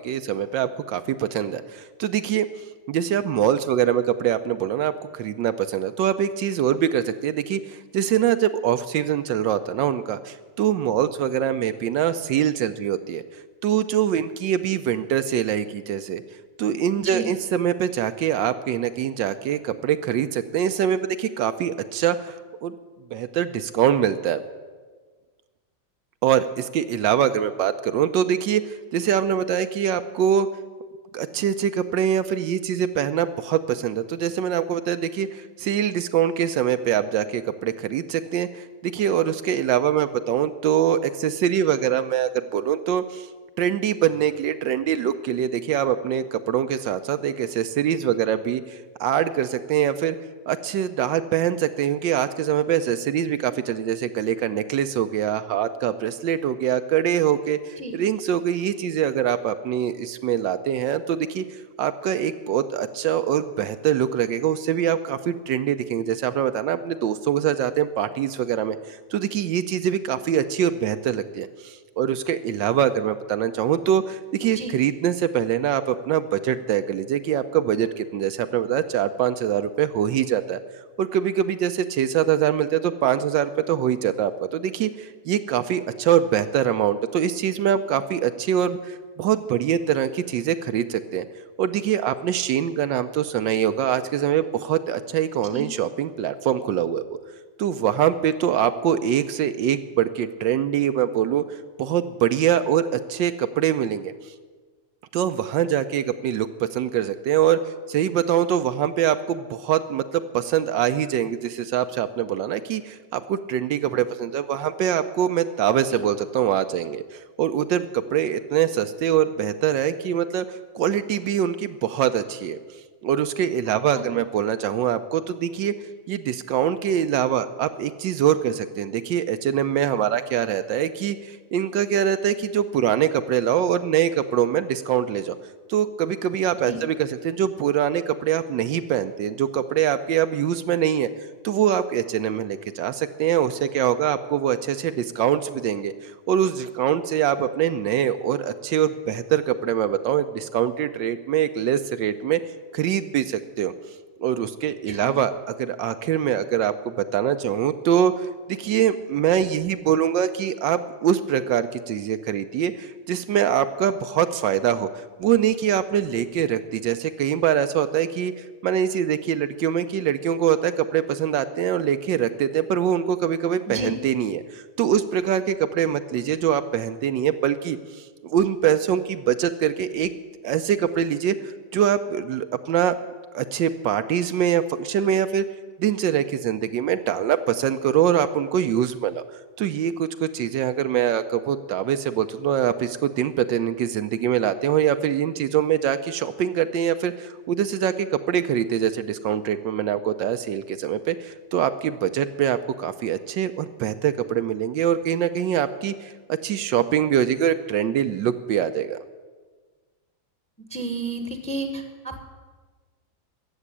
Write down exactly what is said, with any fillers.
के समय पे आपको काफ़ी पसंद है। तो देखिए, जैसे आप मॉल्स वगैरह में कपड़े आपने बोला ना आपको खरीदना पसंद है, तो आप एक चीज़ और भी कर सकती हैं। देखिए, जैसे ना जब ऑफ सीज़न चल रहा होता है ना उनका, तो मॉल्स वगैरह में भी ना सेल चल रही होती है। तो जो इनकी अभी विंटर सेल आएगी जैसे, तो इन ज जी, इस समय पे जाके आप कहीं न कहीं जाके कपड़े खरीद सकते हैं। इस समय पे देखिए काफ़ी अच्छा और बेहतर डिस्काउंट मिलता है। और इसके अलावा अगर मैं बात करूँ तो देखिए, जैसे आपने बताया कि आपको अच्छे-अच्छे कपड़े या फिर ये चीज़ें पहनना बहुत पसंद है। तो जैसे मैंने आपको बताया देखिए, सेल डिस्काउंट के समय पे आप जाके कपड़े खरीद सकते हैं। देखिए, और उसके अलावा मैं बताऊँ तो एक्सेसरी वगैरह मैं अगर बोलूँ तो ट्रेंडी बनने के लिए, ट्रेंडी लुक के लिए देखिए आप अपने कपड़ों के साथ-साथ एक एक्सेसरीज़ वगैरह भी ऐड कर सकते हैं या फिर अच्छे डाल पहन सकते हैं, क्योंकि आज के समय पे एक्सेसरीज़ भी काफ़ी चली, जैसे गले का नेकलेस हो गया, हाथ का ब्रेसलेट हो गया, कड़े हो गए, जी, रिंग्स हो गई। ये चीज़ें अगर आप अपनी इसमें लाते हैं तो देखिए आपका एक बहुत अच्छा और बेहतर लुक लगेगा। उससे भी आप काफ़ी ट्रेंडी दिखेंगे। जैसे आपने बताया ना अपने दोस्तों के साथ जाते हैं पार्टीज़ वगैरह में, तो देखिए ये चीज़ें भी काफ़ी अच्छी और बेहतर लगती हैं। और उसके अलावा अगर मैं बताना चाहूँ तो देखिए, जी, खरीदने से पहले ना आप अपना बजट तय कर लीजिए कि आपका बजट कितना, जैसे आपने बताया चार पाँच हज़ार रुपए हो ही जाता है, और कभी-कभी जैसे छह सात हज़ार मिलते हैं तो पाँच हज़ार रुपए तो हो ही जाता है आपका। तो देखिए, ये काफ़ी अच्छा और बेहतर अमाउंट है। तो इस चीज़ में आप काफ़ी अच्छी और बहुत बढ़िया तरह की चीज़ें खरीद सकते हैं। और देखिए, आपने शेन का नाम तो सुना ही होगा। आज के समय में बहुत अच्छा एक ऑनलाइन जी, शॉपिंग प्लेटफ़ॉर्म खुला हुआ है वो। तो वहाँ पे तो आपको एक से एक बढ़ के ट्रेंडी मैं बोलूँ बहुत बढ़िया और अच्छे कपड़े मिलेंगे। तो आप वहाँ जाके एक अपनी लुक पसंद कर सकते हैं, और सही बताऊँ तो वहाँ पे आपको बहुत मतलब पसंद आ ही जाएँगे। जिस हिसाब से आपने बोला ना कि आपको ट्रेंडी कपड़े पसंद है, वहाँ पे आपको मैं दावे से बोल सकता हूँ आ जाएँगे। और उधर कपड़े इतने सस्ते और बेहतर हैं कि मतलब क्वालिटी भी उनकी बहुत अच्छी है। और उसके अलावा अगर मैं बोलना चाहूँ आपको तो देखिए, ये डिस्काउंट के अलावा आप एक चीज़ और कर सकते हैं। देखिए, एच एंड एम में हमारा क्या रहता है कि इनका क्या रहता है कि जो पुराने कपड़े लाओ और नए कपड़ों में डिस्काउंट ले जाओ। तो कभी-कभी आप ऐसा भी जी, कर सकते हैं, जो पुराने कपड़े आप नहीं पहनते, जो कपड़े आपके अब यूज़ में नहीं है, तो वो आप एच एंड एम में लेके जा सकते हैं। उससे क्या होगा, आपको वो अच्छे-अच्छे डिस्काउंट्स भी देंगे, और उस डिस्काउंट से आप अपने नए और अच्छे और बेहतर कपड़े मैं बताऊँ एक डिस्काउंटेड रेट में, एक लेस रेट में खरीद भी सकते हो। और उसके अलावा अगर आखिर में अगर आपको बताना चाहूँ तो देखिए, मैं यही बोलूँगा कि आप उस प्रकार की चीज़ें खरीदिए जिसमें आपका बहुत फ़ायदा हो। वो नहीं कि आपने लेके रख दी। जैसे कई बार ऐसा होता है कि मैंने ये चीज़ देखी है लड़कियों में, कि लड़कियों को होता है कपड़े पसंद आते हैं और लेके रख देते हैं, पर वो उनको कभी-कभी जी, पहनते नहीं हैं। तो उस प्रकार के कपड़े मत लीजिए जो आप पहनते नहीं हैं, बल्कि उन पैसों की बचत करके एक ऐसे कपड़े लीजिए जो आप ल अपना अच्छे पार्टीज़ में या फंक्शन में या फिर दिनचर्या की ज़िंदगी में डालना पसंद करो, और आप उनको यूज़ में लाओ। तो ये कुछ-कुछ चीज़ें अगर मैं आपको दावे से बोल सकता हूँ, आप इसको दिन-प्रतिदिन की ज़िंदगी में लाते हो या फिर इन चीज़ों में जाके शॉपिंग करते हैं या फिर उधर से जाके कपड़े खरीदते हैं जैसे डिस्काउंट रेट में मैंने आपको बताया सेल के समय पे, तो आपके बजट में आपको काफ़ी अच्छे और बेहतर कपड़े मिलेंगे, और कहीं न कहीं आपकी अच्छी शॉपिंग भी हो जाएगी और एक ट्रेंडी लुक भी आ जाएगा। जी। देखिए, आप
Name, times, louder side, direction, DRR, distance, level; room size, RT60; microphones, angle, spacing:
voice 1, 0.0-2.5 2.9-13.2 13.6-16.2 16.6-22.4 22.6-22.7 23.1-24.4 26.2-28.6 28.9-30.5 31.1-43.3 43.6-50.2 50.5-61.4 61.8-80.6 81.0-91.3 91.6-97.0 97.6-101.4 101.8-104.1 105.1-107.6 107.9-117.0 117.4-122.6 123.0-125.7 126.1-135.4 135.7-141.1 141.4-152.4 152.7-153.7 154.2-164.9 165.2-177.8 178.2-180.1 180.4-183.0 183.3-185.4 185.8-189.2 189.6-209.0, right 10 dB, 75° right, 11 dB, 1.3 m, -23 dB
voice 2, 17.0-17.3 57.8-57.9 74.4-74.7 95.5-95.7 115.9-116.0 123.6-124.1 136.7-136.8 154.9-155.1 173.7-173.9 210.7-212.2, right 2 dB, 5° left, 6 dB, 0.9 m, -32 dB
15.0 x 7.1 x 9.8 m, 1.4 s
omnidirectional pair, 2.1 m